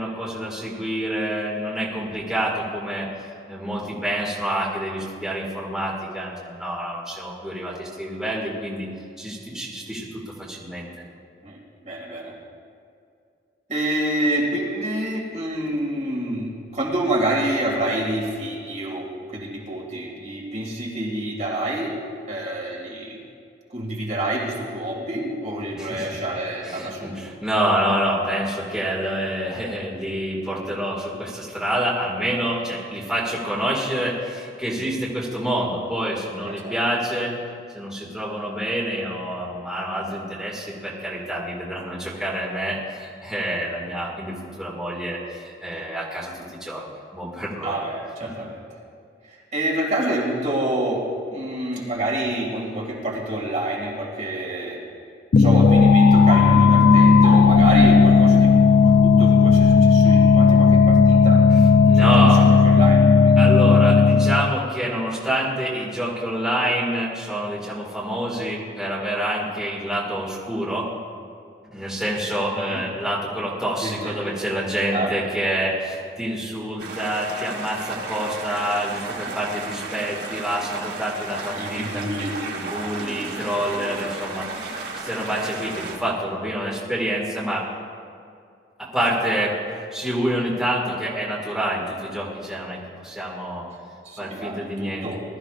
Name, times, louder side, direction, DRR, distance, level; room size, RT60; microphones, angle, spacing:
voice 1, 0.0-3.1 3.5-8.9 9.2-10.2 10.5-10.9 25.7-26.1 26.6-37.3 37.7-47.8 48.2-48.4 61.8-62.5 63.4-70.9 71.6-82.0 82.5-87.7 88.8-93.7 94.2-95.1, equal, 5° right, -6 dB, 2.0 m, -27 dB
voice 2, 11.8-12.3 13.7-22.0 22.3-23.2 23.7-27.2 36.6-36.8 47.6-48.6 49.2-51.0 51.3-54.8 55.4-58.6 58.8-61.4 61.9-62.4 62.6-63.4 72.6-72.8 73.8-74.3 74.9-75.1 81.5-82.4 83.0-83.3 83.7-84.0 94.0-95.2, right 1 dB, 40° right, -3 dB, 2.2 m, -28 dB
sound 1, 55.3-64.6, left 5 dB, 65° left, 0.4 m, -14 dB
sound 2, 76.8-86.0, right 3 dB, 70° right, 2.8 m, -34 dB
20.5 x 13.0 x 2.5 m, 2.4 s
head